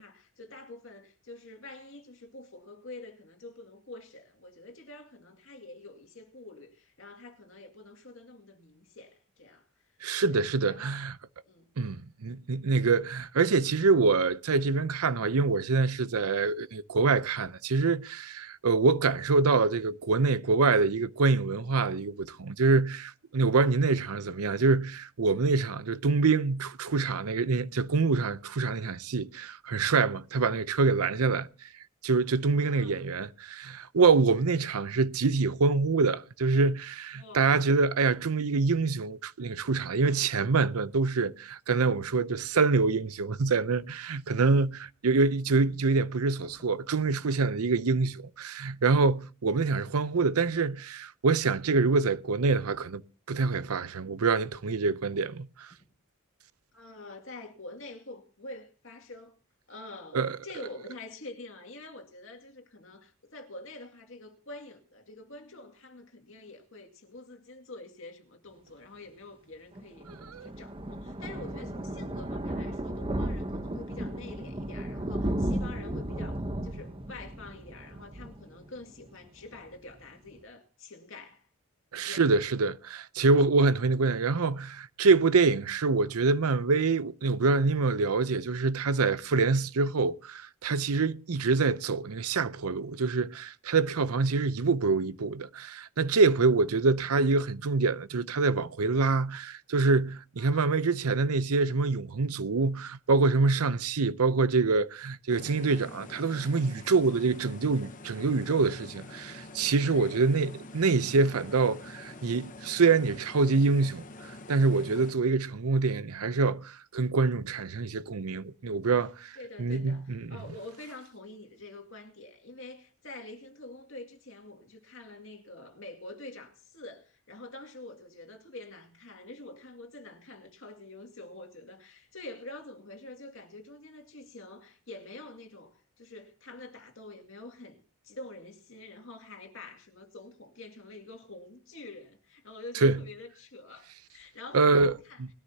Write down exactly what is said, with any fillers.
话，就大部分就是万一就是不符合规的，可能就不能过审。我觉得这边可能他也有一些顾虑，然后他可能也不能说的那么的明显，这样。是的，是的，嗯嗯，那那那个，而且其实我在这边看的话，因为我现在是在那个国外看的，其实，呃，我感受到了这个国内国外的一个观影文化的一个不同，就是我不知道您那场是怎么样，就是我们那场就是冬兵出出场那个那在公路上出场那场戏很帅嘛，他把那个车给拦下来，就是就冬兵那个演员，哇，我们那场是集体欢呼的，就是大家觉得，哎呀，终于一个英雄出那个出场了，因为前半段都是刚才我们说就三流英雄在那，可能有有就就有点不知所措，终于出现了一个英雄，然后我们那场是欢呼的，但是我想这个如果在国内的话，可能不太会发生，我不知道您同意这个观点吗？啊，在国内会不会发生？嗯，呃，这个我不太确定啊，因为我觉得就是可能在国内的话，这个观影的这个观众，他们肯定也会情不自禁做一些什么动作，然后也没有别人可以就是掌控。但是我觉得从性格方面来说，东方人可能会比较内敛一点儿，然后西方人会比较就是外放一点儿，然后他们可能更喜欢直白的表达自己的情感。这样。是的，是的，其实我我很同意你的观点。然后这部电影是我觉得漫威，我不知道你有没有了解，就是他在复联四之后，他其实一直在走那个下坡路，就是他的票房其实一步不如一步的。那这回我觉得他一个很重点的就是他在往回拉，就是你看漫威之前的那些什么永恒族，包括什么上汽，包括这个这个惊奇队长，他都是什么宇宙的这个拯救宇拯救宇宙的事情。其实我觉得那那些反倒你虽然你是超级英雄，但是我觉得作为一个成功的电影，你还是要跟观众产生一些共鸣。我不知道对的，你对的，嗯呃，嗯我我非常同意你的这个观点，因为在《雷霆特工队》之前，我们去看了那个《美国队长四》，然后当时我就觉得特别难看，这是我看过最难看的超级英雄，我觉得就也不知道怎么回事，就感觉中间的剧情也没有那种，就是他们的打斗也没有很激动人心，然后还把什么总统变成了一个红巨人，然后我就觉得特对，别的扯。然后后来我呃，看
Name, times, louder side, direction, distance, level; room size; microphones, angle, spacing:
voice 1, 0.0-9.7 10.3-10.4 10.7-11.0 11.4-11.7 32.5-33.1 37.1-37.7 56.7-59.4 59.7-70.1 70.4-81.5 82.0-82.3 100.4-100.7 109.9-110.3 119.3-145.2, left 2 dB, 60° left, 2.3 m, -46 dB
voice 2, 10.0-11.1 11.8-31.5 32.0-53.0 53.3-55.7 60.1-60.4 70.3-70.5 81.9-114.0 114.5-119.3 119.6-120.3 142.8-143.0 144.5-144.9 145.2-145.3, right 4 dB, 80° right, 0.7 m, -25 dB
sound 1, 46.4-47.0 52.6-53.1 55.0-55.3 55.7-56.0, equal, 20° left, 4.4 m, -56 dB
Thunder, 69.7-79.1 79.4-79.7 80.0-80.1 80.3-80.4, right 1 dB, 25° right, 0.9 m, -34 dB
sound 2, 105.3-115.1, left 2 dB, 35° left, 0.9 m, -47 dB
20.5 x 13.0 x 2.8 m
head